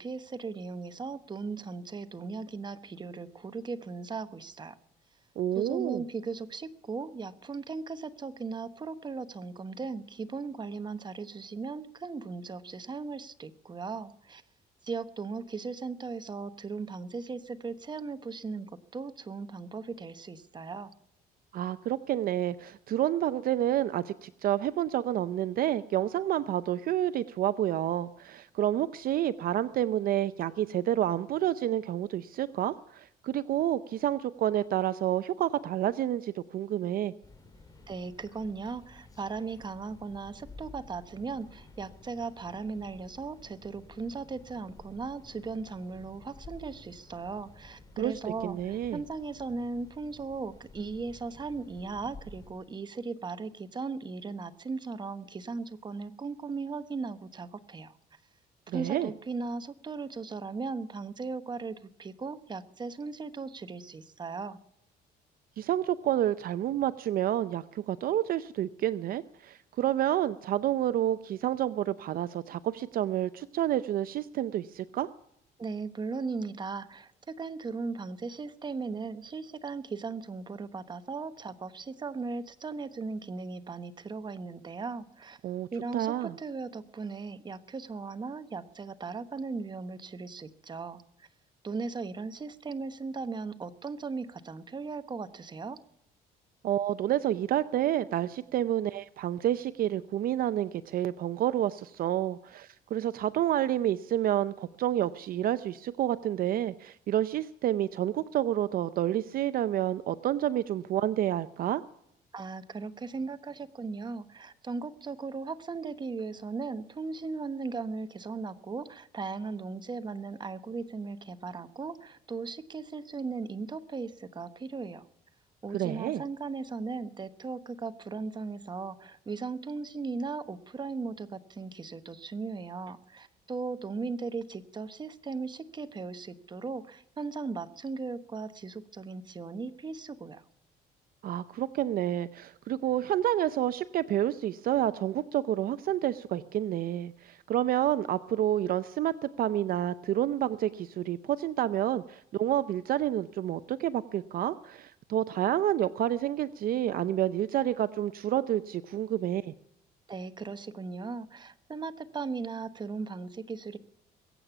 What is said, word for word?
지피에스를 이용해서 논 전체의 농약이나 비료를 고르게 분사하고 있어요. 조종은 오, 비교적 쉽고 약품 탱크 세척이나 프로펠러 점검 등 기본 관리만 잘해주시면 큰 문제 없이 사용할 수도 있고요. 지역 농업기술센터에서 드론 방제 실습을 체험해 보시는 것도 좋은 방법이 될 수 있어요. 아, 그렇겠네. 드론 방제는 아직 직접 해본 적은 없는데 영상만 봐도 효율이 좋아 보여. 그럼 혹시 바람 때문에 약이 제대로 안 뿌려지는 경우도 있을까? 그리고 기상 조건에 따라서 효과가 달라지는지도 궁금해. 네, 그건요. 바람이 강하거나 습도가 낮으면 약재가 바람에 날려서 제대로 분사되지 않거나 주변 작물로 확산될 수 있어요. 그럴 수도 그래서 있겠네. 현장에서는 풍속 이에서 삼 이하, 그리고 이슬이 마르기 전 이른 아침처럼 기상 조건을 꼼꼼히 확인하고 작업해요. 분사 그래? 높이나 속도를 조절하면 방제 효과를 높이고 약재 손실도 줄일 수 있어요. 기상 조건을 잘못 맞추면 약효가 떨어질 수도 있겠네. 그러면 자동으로 기상 정보를 받아서 작업 시점을 추천해주는 시스템도 있을까? 네, 물론입니다. 최근 드론 방제 시스템에는 실시간 기상 정보를 받아서 작업 시점을 추천해주는 기능이 많이 들어가 있는데요. 오, 이런 좋다. 소프트웨어 덕분에 약효 저하나 약재가 날아가는 위험을 줄일 수 있죠. 논에서 이런 시스템을 쓴다면 어떤 점이 가장 편리할 것 같으세요? 어, 논에서 일할 때 날씨 때문에 방제 시기를 고민하는 게 제일 번거로웠었어. 그래서 자동 알림이 있으면 걱정이 없이 일할 수 있을 것 같은데, 이런 시스템이 전국적으로 더 널리 쓰이려면 어떤 점이 좀 보완돼야 할까? 아, 그렇게 생각하셨군요. 전국적으로 확산되기 위해서는 통신 환경을 개선하고 다양한 농지에 맞는 알고리즘을 개발하고 또 쉽게 쓸 수 있는 인터페이스가 필요해요. 오지나 그래. 산간에서는 네트워크가 불안정해서 위성 통신이나 오프라인 모드 같은 기술도 중요해요. 또 농민들이 직접 시스템을 쉽게 배울 수 있도록 현장 맞춤 교육과 지속적인 지원이 필수고요. 아, 그렇겠네. 그리고 현장에서 쉽게 배울 수 있어야 전국적으로 확산될 수가 있겠네. 그러면 앞으로 이런 스마트팜이나 드론 방제 기술이 퍼진다면 농업 일자리는 좀 어떻게 바뀔까? 더 다양한 역할이 생길지 아니면 일자리가 좀 줄어들지 궁금해. 네, 그러시군요. 스마트팜이나 드론 방지 기술이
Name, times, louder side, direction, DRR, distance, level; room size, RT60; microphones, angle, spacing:
voice 1, 0.0-4.8 5.5-14.4 14.8-20.9 37.9-57.9 58.7-64.6 75.6-85.4 85.7-91.3 91.6-95.8 112.3-125.0 125.6-140.4 160.1-163.8, right 4 dB, 25° right, 11 dB, 1.1 m, -37 dB
voice 2, 5.4-6.0 21.5-37.1 48.0-48.1 48.4-49.0 58.7-59.1 65.6-75.1 85.4-85.7 85.9-86.3 96.6-111.8 125.7-126.2 141.2-159.5, right 12 dB, 60° right, 14 dB, 0.6 m, -29 dB
sound 1, 37.2-52.5, left 2 dB, 20° left, 4.2 m, -53 dB
22.0 x 8.8 x 7.0 m, 0.76 s
cardioid pair, 110°, 17 cm